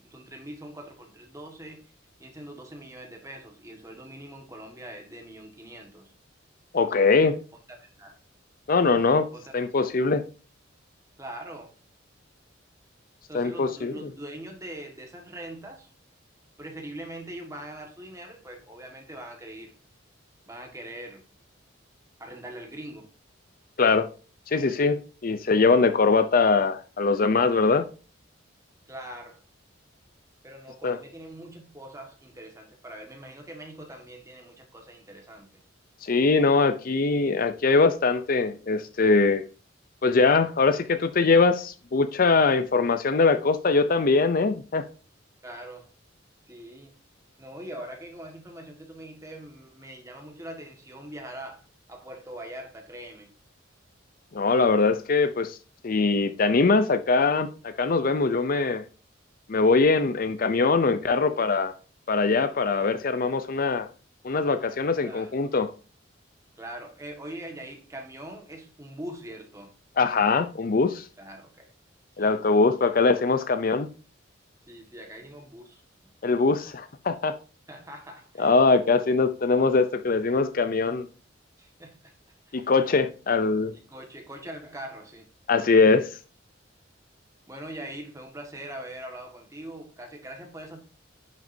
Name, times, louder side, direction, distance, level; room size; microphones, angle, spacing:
voice 1, 0.0-1.9 2.2-6.1 6.9-7.3 7.8-8.2 9.3-9.5 11.2-11.7 13.3-15.9 16.6-19.7 20.5-21.2 22.2-23.1 28.9-29.4 30.4-35.5 45.4-45.9 46.5-46.9 47.4-51.6 51.9-53.3 65.0-65.3 66.6-69.7 71.2-71.7 72.2-72.3 74.7-75.8 77.7-78.7 81.6-82.1 82.5-82.7 83.7-85.3 87.5-90.8, right 1 dB, 15° right, 1.7 m, -42 dB
voice 2, 6.7-7.3 8.7-9.3 9.5-10.2 13.3-13.9 23.8-24.1 24.5-25.0 25.2-27.8 30.8-31.0 36.0-39.4 40.0-44.8 54.3-55.6 55.8-58.8 59.5-61.7 62.1-63.9 64.2-65.7 70.0-71.0 72.2-73.9 76.2-77.3 78.4-81.1 82.5-83.7 85.5-86.1, left 4 dB, 45° left, 0.5 m, -22 dB
10.0 x 6.4 x 2.7 m
head